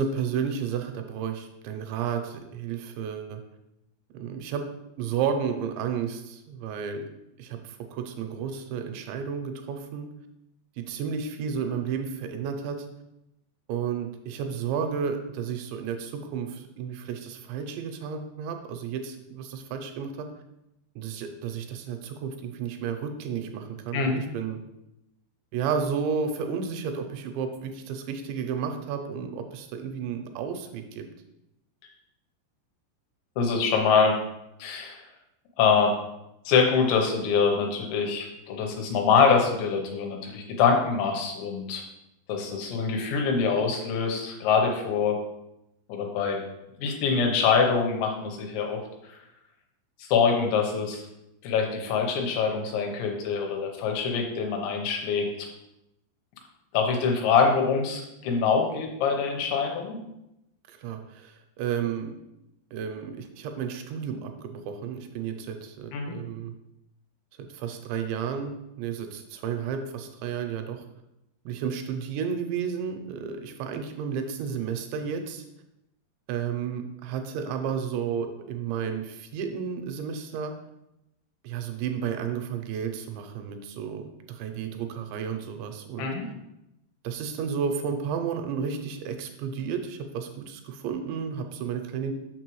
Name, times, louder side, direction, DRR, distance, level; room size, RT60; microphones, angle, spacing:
voice 1, 0.0-3.4 4.1-4.6 5.0-7.0 7.4-10.1 10.8-12.9 13.7-20.3 21.0-24.6 25.5-31.0 60.7-62.2 62.7-66.5 67.5-70.8 71.5-75.4 76.3-80.5 81.4-86.1 87.0-92.1, right 7 dB, 85° right, 5 dB, 2.9 m, -32 dB
voice 2, 33.4-34.1 34.6-35.0 35.6-35.9 36.5-41.8 42.3-45.2 45.9-46.4 46.8-48.8 49.1-49.2 50.0-51.0 51.4-55.5 56.7-60.0 65.9-66.2 86.0-86.2, left 5 dB, 80° left, 2 dB, 3.1 m, -24 dB
6.6 x 6.0 x 3.1 m, 0.87 s
omnidirectional pair, 5.2 m